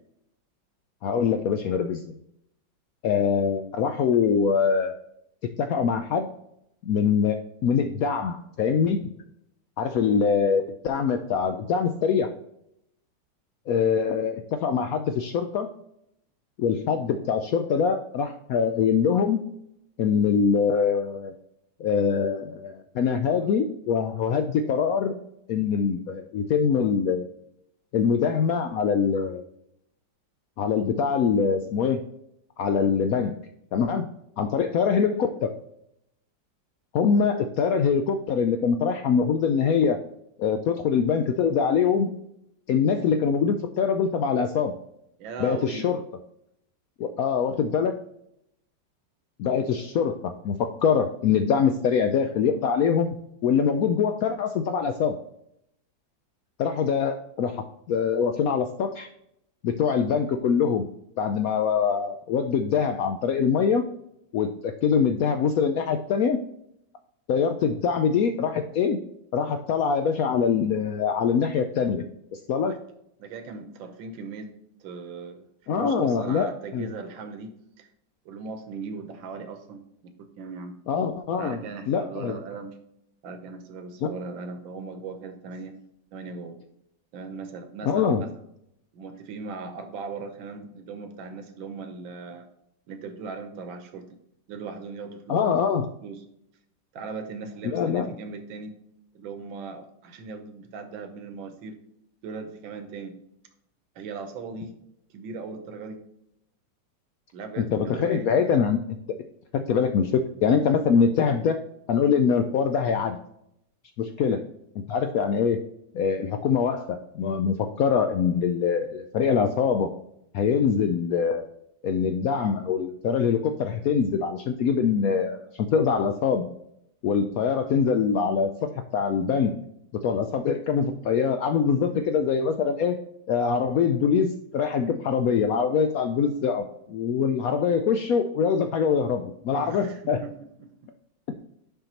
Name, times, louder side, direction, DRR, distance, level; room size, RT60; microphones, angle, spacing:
voice 1, 1.0-2.0 3.0-4.9 5.6-6.3 6.8-7.4 7.6-9.1 9.8-12.3 13.7-15.7 16.6-19.4 20.0-21.3 21.8-25.2 25.5-27.3 27.9-29.5 30.6-32.0 32.6-33.3 33.7-34.1 34.4-35.5 36.9-40.0 40.4-42.1 42.7-44.8 45.4-46.0 47.0-48.0 49.4-53.1 53.4-55.1 56.6-59.1 59.6-60.9 61.2-63.9 64.3-66.4 67.3-69.0 69.3-72.0 72.3-72.7 75.7-76.9 80.9-81.6 81.9-82.4 84.0-84.2 87.8-88.2 95.3-95.9 97.7-98.1 107.6-108.8 109.5-111.6 111.9-113.2 114.0-114.4 114.8-115.6 115.9-119.9 120.3-121.5 121.8-126.5 127.0-129.5 129.9-133.0 133.3-140.2, left 6 dB, 80° left, 7 dB, 0.7 m, -24 dB
voice 2, 45.2-45.9 72.6-72.8 73.2-74.5 74.8-77.9 78.2-80.8 81.4-82.8 83.2-85.8 86.1-86.6 87.1-88.3 88.9-92.5 92.9-94.1 94.5-95.7 96.0-96.2 96.9-98.7 99.1-101.8 102.2-103.2 103.9-104.8 105.1-106.0 107.3-108.7 139.5-140.7, right 4 dB, 85° right, 7 dB, 1.7 m, -38 dB
6.9 x 5.7 x 2.9 m, 0.76 s
omnidirectional pair, 2.1 m